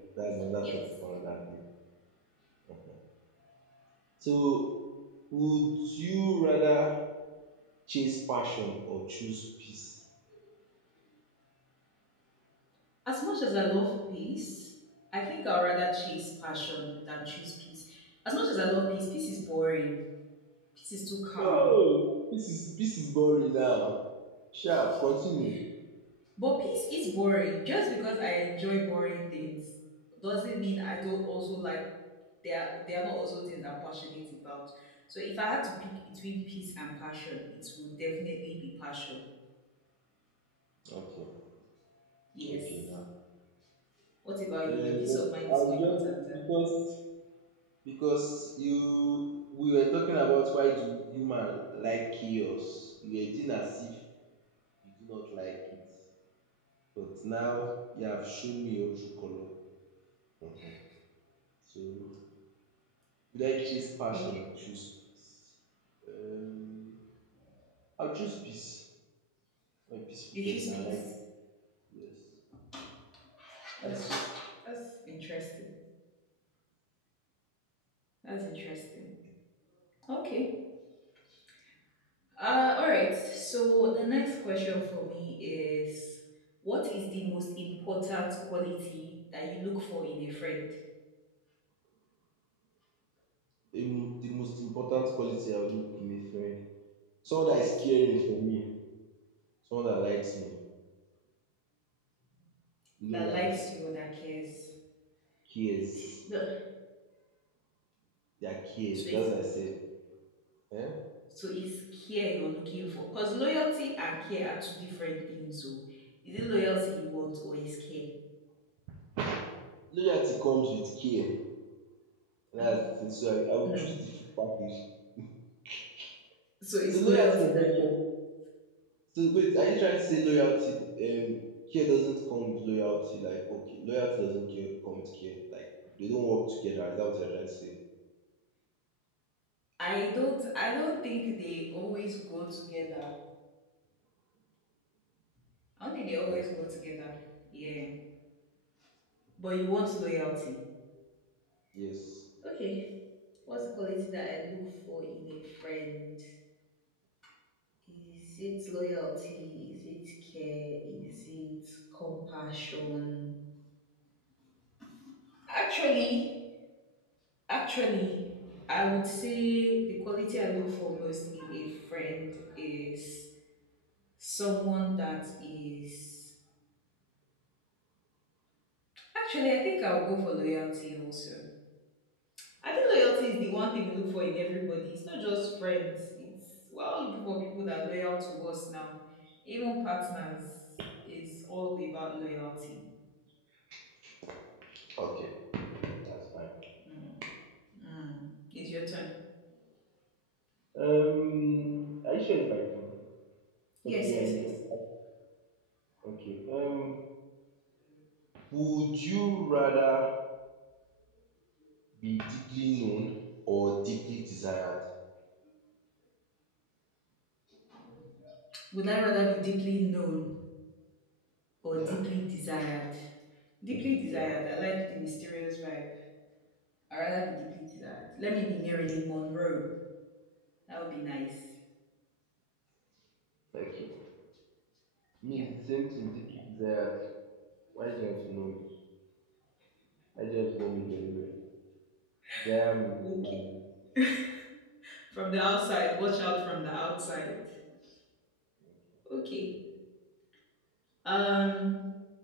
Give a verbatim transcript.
That's that's what you call that. Okay. So, would you rather chase passion or choose peace? As much as I love peace, I think I'd rather chase passion than choose peace. As much as I love peace, peace is boring. Peace is too calm. Oh, this is this is boring now. Sharp, continue. But peace is boring. Just because I enjoy boring things doesn't mean I don't also like they are they are not also things I'm passionate about. So if I had to pick between peace and passion, it would definitely be passion. Okay, okay Yes. now. What about you? Your peace of mind is I'll more important. just than- because because you we were talking about why do human like chaos. You were doing as if you do not like it, but now you have shown me your true color. Mhm. So, would I chase passion or Okay. choose peace? Um, I'll choose peace. I'm a peaceful You choose person. I like peace. yes. That's Yes. that's interesting. That's interesting. Okay. Uh, all right. So the next question for me is, what is the most important quality that you look for in a friend? The, m- the most important quality I would look in a friend. Someone that is Yes. caring for me. Someone that likes me. That likes Loyalty. you or that cares. Cares. No. Their cares. So Just it's, as I said. Eh? so it's care you're looking for. Because loyalty and care are two different things. So is it loyalty you want or is care? Loyalty comes with care. That's the thing. So I, I would No. choose the full package. So So it's loyalty loyalty does not that you come. So wait, are you trying to say loyalty um care doesn't come with loyalty? Like okay, loyalty doesn't care come with care. Like they don't work together. Is that what you're trying to say? I don't I don't think they always go together. I don't think they always Okay. go together. Yeah. But you want loyalty. Yes. Okay. What's the quality that I look for in a friend? Is it loyalty? Is it care? Is it compassion? Actually, actually, I would say the quality I look for most in a friend is someone that is. Actually, I think I'll go for loyalty also. I think loyalty is the one thing we look for in everybody. It's not just friends. It's we're all looking for people that are loyal to us now. Even partners is all about loyalty. Okay. That's fine. It's your turn. Um are you sure it's my turn? Okay, Yes, yes, yeah, yes. yeah. Okay. Um would you rather be deeply known or deeply desired? Would I rather be deeply known or Yeah. deeply desired? Deeply Deeply desired. desired. I like the mysterious vibe. I'd rather be deeply desired. Let me be Marilyn Monroe. That would be nice. Okay. Me, Yeah. it's the same thing, deeply desired. Why do you want to know me? Why do you want to know me very well? Desire me Okay. like From the outside, watch out from the outside. Okay. Um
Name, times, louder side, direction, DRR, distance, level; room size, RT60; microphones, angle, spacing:
voice 1, 0.2-1.6 2.7-3.0 4.2-4.7 5.3-7.0 7.9-10.0 21.4-24.0 24.5-25.6 40.9-41.3 42.4-43.1 44.7-45.2 45.5-47.0 47.9-54.0 55.0-55.8 57.0-59.5 60.4-60.7 61.8-62.2 63.3-64.9 65.2-65.4 66.0-66.9 68.0-68.8 69.9-71.0 71.9-72.2 73.8-74.0 93.7-96.6 97.2-98.7 99.7-100.6 103.0-103.4 105.5-106.2 108.4-109.8 110.7-111.0 119.2-119.4 119.9-121.4 122.5-124.1 124.4-124.8 125.2-125.3 125.7-126.1 126.9-127.9 129.1-131.4 131.7-135.6 136.0-137.7 146.3-146.4 151.8-152.2 190.8-190.9 194.0-194.3 194.7-195.3 195.7-196.5 200.7-202.9 203.9-204.8 206.0-207.0 208.4-210.2 212.0-213.2 213.5-214.8 221.8-222.0 223.7-223.8 224.1-224.3 233.5-234.1 235.2-237.1 237.8-238.6 240.2-241.3 242.5-243.5, right 4 dB, 85° right, 0 dB, 1.7 m, -31 dB
voice 2, 13.0-14.7 15.1-20.0 20.8-21.7 26.4-29.7 30.2-31.8 32.4-39.2 42.3-42.6 44.2-46.3 60.6-60.8 64.1-64.2 70.3-71.0 72.7-72.9 73.3-75.7 78.2-79.1 80.1-80.5 81.3-81.7 82.4-86.2 86.6-90.8 97.5-97.7 103.1-104.7 105.9-106.6 109.0-109.2 111.4-118.1 122.6-122.7 123.6-123.8 126.6-128.0 139.8-143.1 145.8-147.2 147.5-148.0 149.4-150.6 152.4-152.9 153.5-156.3 157.2-157.3 157.9-163.3 164.8-165.1 165.4-166.3 167.5-173.2 174.2-176.3 179.1-181.5 182.4-186.4 186.7-189.0 189.4-190.5 191.0-192.8 196.8-197.2 197.7-199.1 203.8-204.5 211.6-211.7 217.7-220.3 221.6-223.1 223.6-226.0 226.9-229.7 230.7-231.4 235.2-235.5 237.7-237.8 242.2-242.6 243.0-243.4 243.9-247.6 247.8-247.9 249.0-249.5 251.0-251.9, equal, ahead, -8 dB, 0.7 m, -34 dB
6.4 x 5.8 x 3.5 m, 1.3 s
omnidirectional pair, 4.1 m